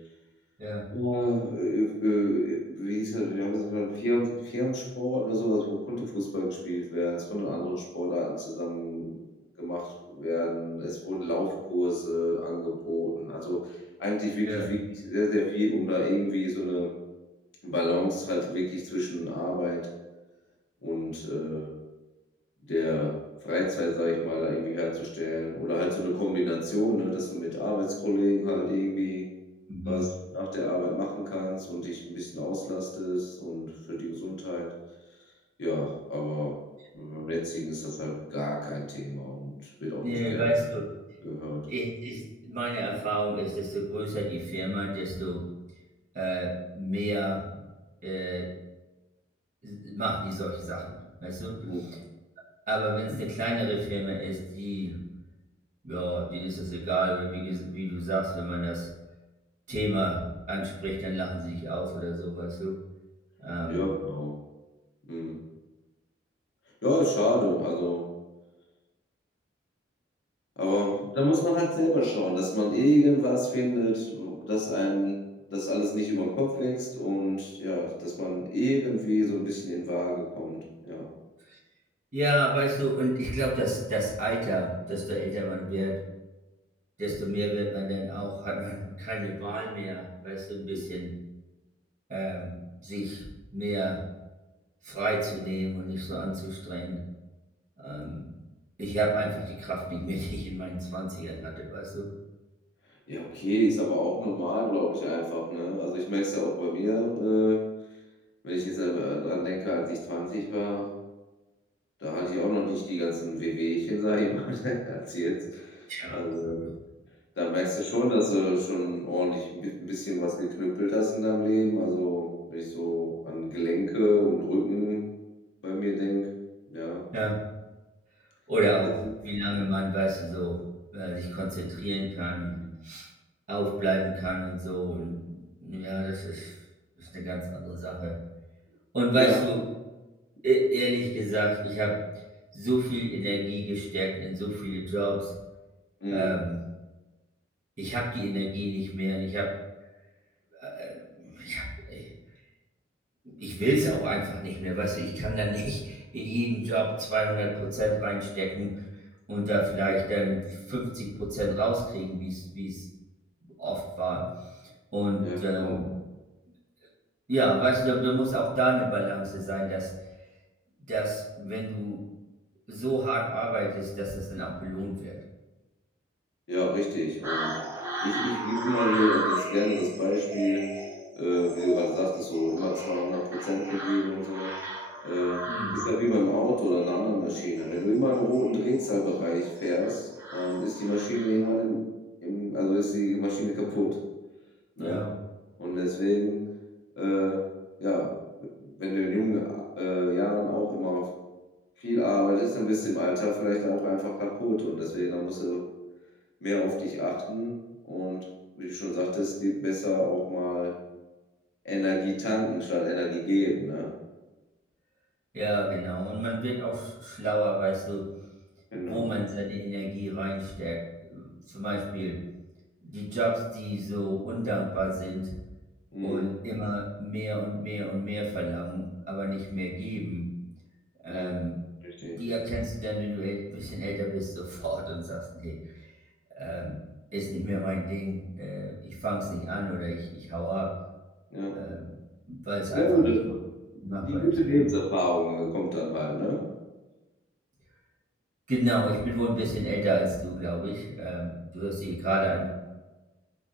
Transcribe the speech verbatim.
Ja. Oh, äh, äh, wie hieß er? Wir haben gesagt, dann Firmen Firmensport oder so was, wo Konterfußball gespielt werden. Es konnten andere Sportarten zusammen gemacht werden. Es wurden Laufkurse angeboten. Also, eigentlich wirklich Ja. wirklich sehr, sehr viel, um da irgendwie so 'ne Balance halt wirklich zwischen Arbeit und, äh, der Freizeit, sage ich mal, da irgendwie herzustellen. Oder halt so 'ne Kombination, ne, dass du mit Arbeitskollegen halt irgendwie Mhm. was nach der Arbeit machen kannst und dich 'n bisschen auslastest und für die Gesundheit. Ja, aber beim Jetzigen ist das halt gar kein Thema und wird auch nicht Ne, gerne weißt du, gehört. ich ich meine Erfahrung ist, desto größer die Firma, desto, äh, mehr, äh, s machen die solche Sachen, weißt du? Mhm. Aber wenn's 'ne kleinere Firma ist, die ja, denen ist das egal, oder wie ges wie du sagst, wenn man das Thema anspricht, dann lachen sie dich aus oder so, weißt du? Ja, Ähm genau. Mhm. Ja, ist schade, also aber da muss man halt selber schauen, dass man irgendwas findet, w das einem das alles nicht über 'n Kopf wächst und ja, dass man irgendwie so 'n bisschen in Waage kommt, ja. Ja, weißt du, und ich glaube, dass das Alter, desto älter man wird, desto mehr wird man dann auch hat man keine Wahl mehr, weißt du, 'n bisschen, ähm, sich mehr freizunehmen und nicht so anzustrengen. Ähm, ich habe einfach die Kraft nicht mehr, die ich in meinen Zwanzigern hatte, weißt du? Ja, okay, ist aber auch normal, glaube ich einfach, ne? Also, ich merke es ja auch bei mir, äh, wenn ich jetzt selber dran denke, als ich zwanzig war da hatte ich auch noch nicht die ganzen Wehwehchen, sage ich mal, als jetzt. Tja. Also, da merkst du schon, dass du schon ordentlich 'n bi 'n bisschen was geknüppelt hast in deinem Leben. Also, wenn ich so an Gelenke und Rücken bei mir denke, ja. Ja. Oder auch, Also wie lange man, weißt du, so, äh, sich konzentrieren kann und aufbleiben kann und so und ja, das ist ist 'ne ganz andere Sache. Und weißt Ja. du, e ehrlich gesagt, ich habe so viel Energie gesteckt in so viele Jobs, Mhm. ähm ich habe die Energie nicht mehr. Ich habe äh, ich habe ey ich will's auch einfach nicht mehr, weißt du? Ich kann da nicht in jeden Job zweihundert Prozent reinstecken und da vielleicht dann fünfzig Prozent rauskriegen, wie's wie's oft war. Und, Ja, genau. ähm ja, weißt du, da da muss auch da 'ne Balance sein, dass dass, wenn du so hart arbeitest, dass das dann auch belohnt wird. Ja, richtig. Und ich ich gebe immer so das gerne das Beispiel, äh, wie du grade sagtest, so immer zweihundert Prozent gegeben und so. Äh, Mhm. ist ja wie beim Auto oder 'ner anderen Maschine. Wenn du immer im roten Drehzahlbereich fährst, ähm, ist die Maschine irgendwann im im also, ist die Maschine kaputt, ne? Ja. Und deswegen, äh, ja, w wenn du in jungen a äh, Jahren auch immer v viel arbeitest, dann bist du im Alter vielleicht auch einfach kaputt und deswegen, da musst du mehr auf dich achten und wie du schon sagtest, dir besser auch mal Energie tanken statt Energie geben, ne? Ja, genau. Und man wird auch sch schlauer, weißt du, wo Genau. man seine Energie reinsteckt. Zum Beispiel die Jobs, die so undankbar sind Mhm. und immer mehr und mehr und mehr verlangen, aber nicht mehr geben, Ja, ähm, richtig. die erkennst du dann, wenn du äl bisschen älter bist, sofort und sagst: „Ne, ähm, ist nicht mehr mein Ding. Äh, ich fange es nicht an oder ich ich haue ab.“ Ja. Ähm, weil's Ja einfach gut, nicht die machbar gute ist mehr. Lebenserfahrung, äh, kommt dann halt, ne? Genau, ich bin wohl 'n bisschen älter als du, glaube ich. Ähm, du hörst dich grade an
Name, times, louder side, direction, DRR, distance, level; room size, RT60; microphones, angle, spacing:
voice 1, 0.9-9.2 9.6-13.6 14.0-14.8 15.0-16.9 17.6-19.9 20.8-21.7 22.7-23.1 23.4-29.2 29.9-30.1 30.3-34.7 35.6-36.5 36.9-39.5 39.8-40.4 41.2-41.6 51.6-52.0 63.7-64.3 65.1-65.3 66.8-68.0 70.6-75.2 75.5-81.0 90.7-90.8 103.1-107.6 108.4-110.8 112.0-116.6 117.4-125.0 125.6-126.3 126.7-127.0 129.0-129.1 139.1-139.4 146.0-146.3 165.2-165.8 176.5-177.5 178.0-180.6 181.1-184.5 185.0-185.4 185.7-191.8 192.2-193.9 194.8-195.0 195.6-196.4 197.0-197.4 197.8-198.1 198.4-199.4 199.8-201.0 201.8-205.6 206.4-207.5 207.9-208.2 208.6-210.7 211.6-213.9 218.7-219.1 225.9-226.3 231.1-231.3 232.0-232.2 241.3-241.5 242.7-243.2 244.0-246.4, equal, 70° left, -2 dB, 0.9 m, -28 dB
voice 2, 29.7-30.0 40.0-40.9 41.7-45.4 46.1-47.6 48.0-48.5 49.6-52.0 52.7-55.0 55.8-58.9 59.7-62.7 63.4-63.8 81.5-81.6 82.1-86.0 87.0-91.1 92.1-92.5 92.8-93.3 93.5-94.0 94.8-97.0 97.8-98.2 98.8-102.1 115.9-116.7 127.1-127.3 128.5-129.0 129.2-130.6 130.9-133.1 133.5-135.2 135.6-136.6 137.0-138.1 138.9-139.6 140.4-142.2 142.5-145.3 146.1-146.6 147.8-149.6 150.6-152.1 153.2-158.8 159.3-162.8 163.4-164.5 164.9-165.9 167.3-169.9 170.9-172.0 172.7-175.2 185.5-185.7 194.8-195.1 215.3-218.1 218.7-222.2 222.8-225.3 226.0-230.2 231.0-231.6 232.0-235.9 236.4-236.8 237.1-240.8 241.5-241.9 242.3-243.1 243.8-244.6 248.5-252.5, right 1 dB, 45° right, -5 dB, 1.0 m, -30 dB
sound 1, 177.2-191.5, right 1 dB, 15° right, 0.4 m, -35 dB
4.6 x 2.4 x 2.5 m, 1.1 s
head